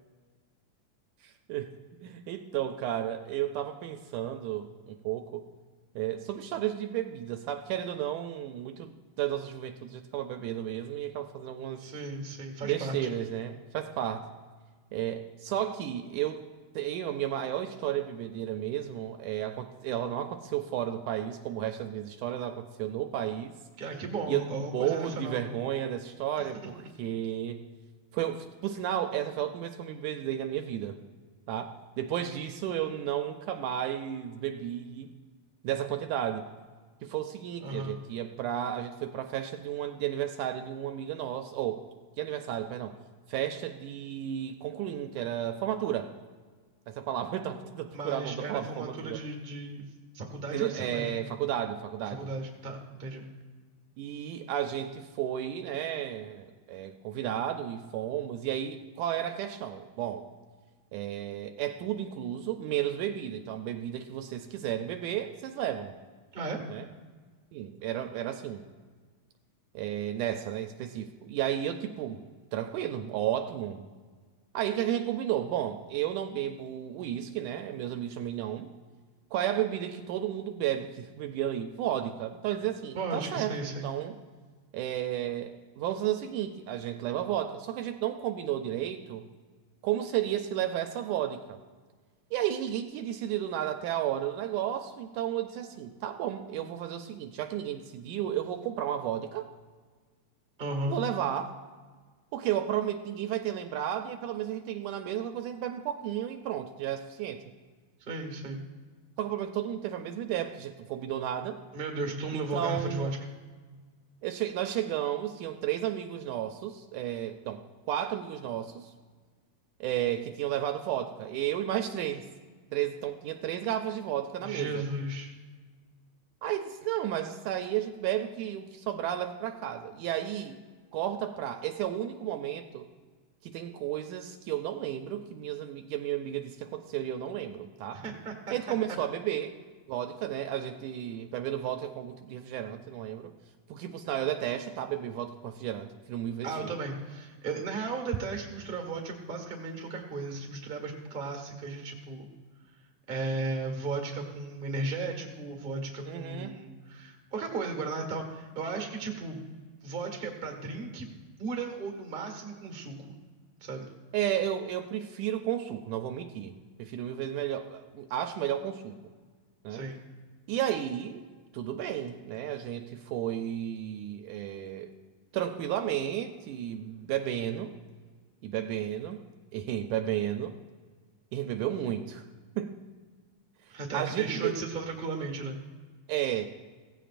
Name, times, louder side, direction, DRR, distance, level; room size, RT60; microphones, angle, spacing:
voice 1, 1.2-1.7 2.0-5.5 6.0-11.9 12.6-14.3 14.9-16.4 16.8-23.5 24.3-27.6 28.1-31.0 31.5-35.1 35.6-36.4 37.0-41.9 42.2-43.0 43.3-46.1 46.9-49.2 50.5-52.3 54.0-60.3 60.9-66.0 66.7-66.9 67.5-68.7 69.7-72.2 72.5-73.9 74.5-78.7 79.3-84.2 84.7-89.2 89.8-91.6 92.3-99.5 100.9-101.6 102.3-107.4 109.2-111.6 112.3-113.1 114.2-117.6 117.9-118.9 119.8-122.3 122.7-124.8 126.4-130.6 130.9-132.9 133.4-138.0 138.5-139.6 139.9-143.3 143.7-146.7 156.1-156.6 164.1-169.0 169.6-169.8 170.5-171.3 171.5-175.0 175.3-177.8 178.4-179.2 179.5-180.5 181.3-182.2 182.6-182.8 183.7-184.5 186.1-186.5, right 11 dB, 80° right, 7 dB, 1.9 m, -33 dB
voice 2, 11.8-13.2 23.8-25.4 26.4-26.7 37.6-38.0 47.9-49.8 50.1-51.1 52.1-53.3 66.3-66.6 82.9-83.9 100.6-101.0 108.0-108.6 111.7-113.2 124.4-125.4 137.9-138.7 146.4-152.3 153.1-159.4 159.8-161.1 161.4-163.1 163.6-163.9 169.7-170.0 183.7-185.6, right 3 dB, 40° right, 3 dB, 0.7 m, -35 dB
16.5 x 15.5 x 2.5 m, 1.5 s
omnidirectional pair, 3.9 m